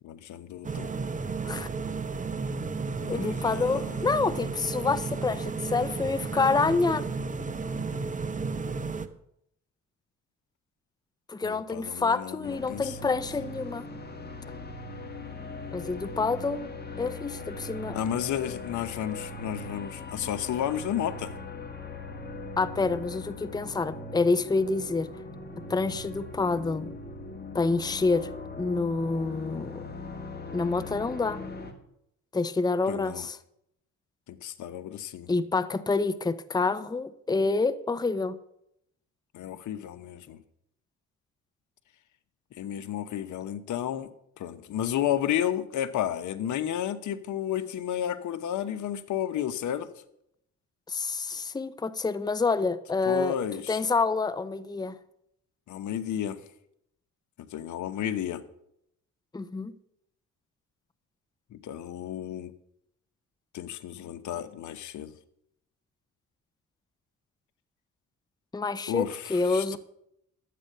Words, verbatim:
Agora já mudou. O dublador... Não, tipo, se levaste essa prancha de surf, eu ia ficar a aranhar. Porque eu não tenho fato e não tenho prancha nenhuma. Mas o do paddle é fixe, por cima. Ah, mas nós vamos, nós vamos. Ah, só se levarmos da moto. Ah, pera, mas eu estou aqui a pensar. Era isso que eu ia dizer. A prancha do paddle para encher no... na moto não dá. Tens que dar ao braço. Tem que se dar ao bracinho. E para a caparica de carro é horrível. É horrível mesmo. É mesmo horrível. Então, pronto. Mas o Obril, é pá, é de manhã, tipo oito e meia a acordar e vamos para o Obril, certo? Sim, pode ser. Mas olha, uh, tu tens aula ao meio-dia. Ao meio-dia. Eu tenho aula ao meio-dia. Uhum. Então, temos que nos levantar mais cedo. Mais cedo Uf. que hoje.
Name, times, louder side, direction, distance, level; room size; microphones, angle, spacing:
voice 1, 0.0-0.9 3.0-4.0 11.4-13.0 17.9-21.3 32.9-33.3 34.3-35.3 39.3-40.4 42.5-44.1 44.4-49.9 53.0-53.8 55.7-56.4 57.5-58.4 61.5-62.5 63.5-65.1 68.9-69.8, left 10 dB, 75° left, 1.0 m, -32 dB
sound 1, 0.6-9.1, right 4 dB, 25° right, 0.9 m, -33 dB
voice 2, 3.1-7.1 11.3-13.8 15.7-16.7 17.0-18.0 22.6-25.1 25.7-26.9 27.5-28.3 28.6-29.8 30.5-31.4 32.3-33.4 35.3-38.4 50.9-53.3 53.7-54.9 59.3-59.7 68.5-69.8, left 4 dB, 15° left, 0.7 m, -27 dB
sound 2, 12.4-31.7, left 3 dB, 35° left, 2.1 m, -40 dB
12.0 x 8.5 x 6.6 m
cardioid pair, 90°, 30 cm